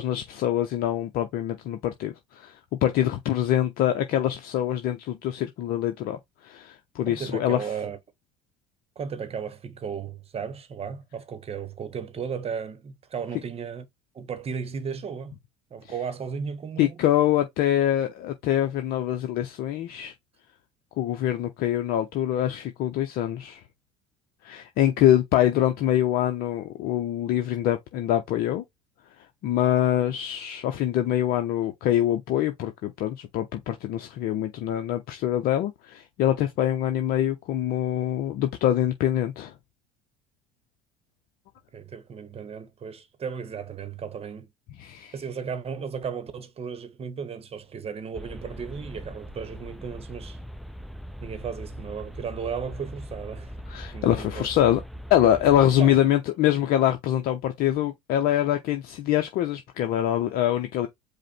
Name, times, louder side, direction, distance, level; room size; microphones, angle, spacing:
voice 1, 0.0-7.7 15.8-15.9 16.8-20.1 21.0-23.6 24.4-28.6 29.4-39.5 44.8-45.1 53.7-54.8 55.1-60.9, left 11 dB, 55° left, 0.7 m, -24 dB
voice 2, 7.1-8.0 9.0-13.8 14.1-15.4 15.7-17.0 41.7-44.5 45.1-50.4 51.2-53.5 53.9-54.5 55.8-55.9, right 6 dB, 35° right, 1.0 m, -35 dB
sound 1, 48.1-55.9, equal, ahead, 0.5 m, -40 dB
5.0 x 2.2 x 4.1 m
hypercardioid pair, 70°, 18 cm